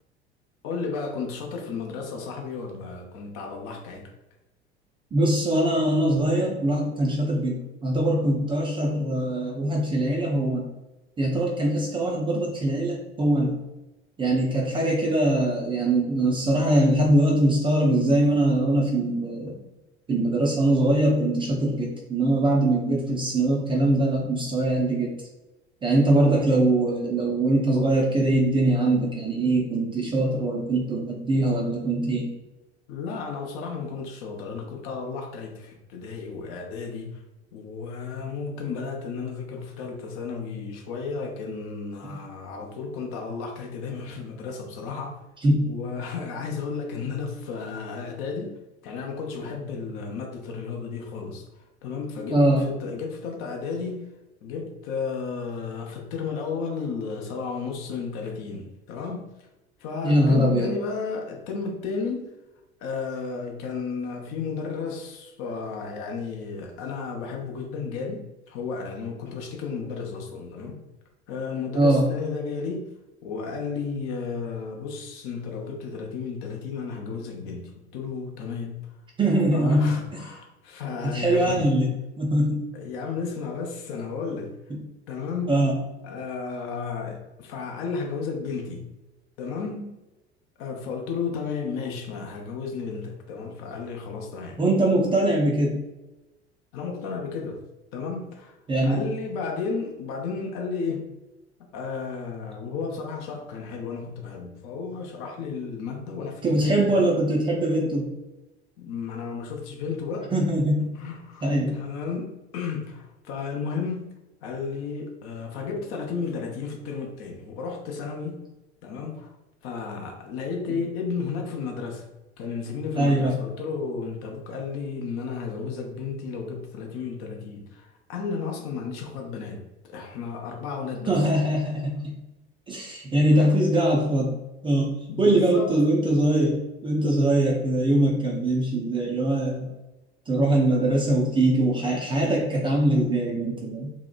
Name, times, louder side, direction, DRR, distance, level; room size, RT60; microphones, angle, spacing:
voice 1, 0.6-4.1 32.9-37.2 37.5-45.2 45.7-48.6 48.8-54.1 54.4-59.5 59.8-62.3 62.8-70.8 71.3-72.9 73.2-78.9 79.5-81.9 82.7-84.5 85.1-85.7 86.0-88.9 89.4-89.9 90.6-94.6 96.7-97.6 97.9-98.6 98.8-101.1 101.7-107.2 108.8-110.3 110.8-114.1 114.4-118.4 118.8-119.3 119.6-122.1 122.4-131.2 133.3-133.6 135.1-135.8, left 5 dB, 45° left, 2 dB, 0.5 m, -33 dB
voice 2, 5.1-10.7 11.2-13.6 14.2-19.6 20.1-25.1 25.8-32.3 42.0-42.2 45.4-45.7 52.3-52.6 60.0-60.7 71.7-72.1 79.2-80.2 81.1-81.9 82.2-82.7 85.5-85.8 94.6-95.8 98.7-99.0 106.4-108.1 110.3-110.9 111.4-111.8 123.0-123.4 131.1-132.1 132.7-134.4 134.6-139.7 140.3-143.9, right 1 dB, 15° right, -1 dB, 0.4 m, -22 dB
2.7 x 2.0 x 2.4 m, 1.0 s
figure-of-eight pair, 70°, 33 cm